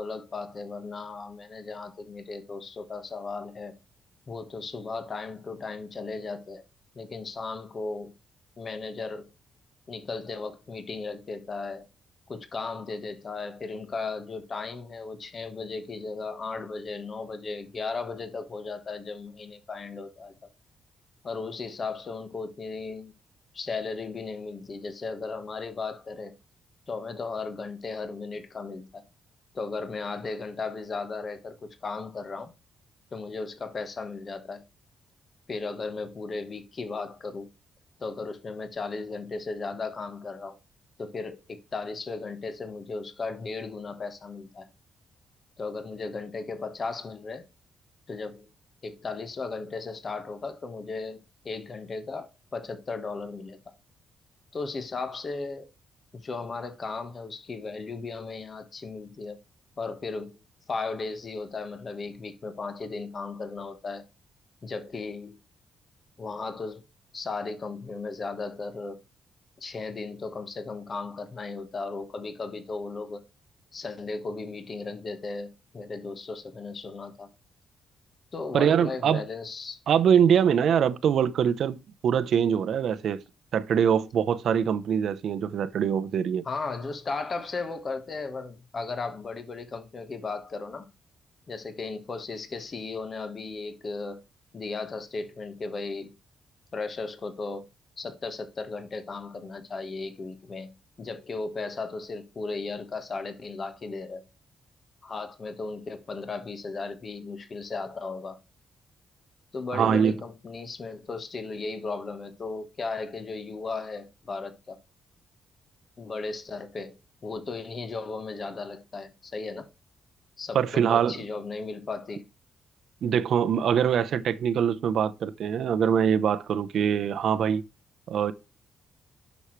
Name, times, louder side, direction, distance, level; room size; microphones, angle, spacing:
voice 1, 0.0-3.8 4.3-6.6 6.9-8.1 8.6-9.3 9.9-11.9 12.3-20.3 21.2-23.1 23.5-26.3 26.9-29.0 29.5-32.5 33.1-34.6 35.5-37.5 38.0-40.6 41.0-44.7 45.6-47.5 48.1-48.5 48.8-53.7 54.5-55.7 56.1-59.4 59.8-60.4 60.7-64.1 64.6-65.4 66.2-66.8 67.1-69.0 69.6-73.2 73.7-77.3 78.3-79.8 86.4-90.9 91.5-94.2 94.5-96.1 96.7-97.7 98.0-100.7 101.0-104.2 105.0-108.4 109.5-114.8 116.0-117.0 117.2-119.7 120.4-122.2, left 4 dB, 35° left, 1.3 m, -36 dB
voice 2, 78.5-79.2 79.9-81.8 82.0-83.2 83.5-86.4 109.7-110.1 120.5-121.2 123.0-127.6 128.1-128.3, right 8 dB, 65° right, 0.7 m, -23 dB
9.9 x 6.3 x 3.2 m
cardioid pair, 115°, 0 cm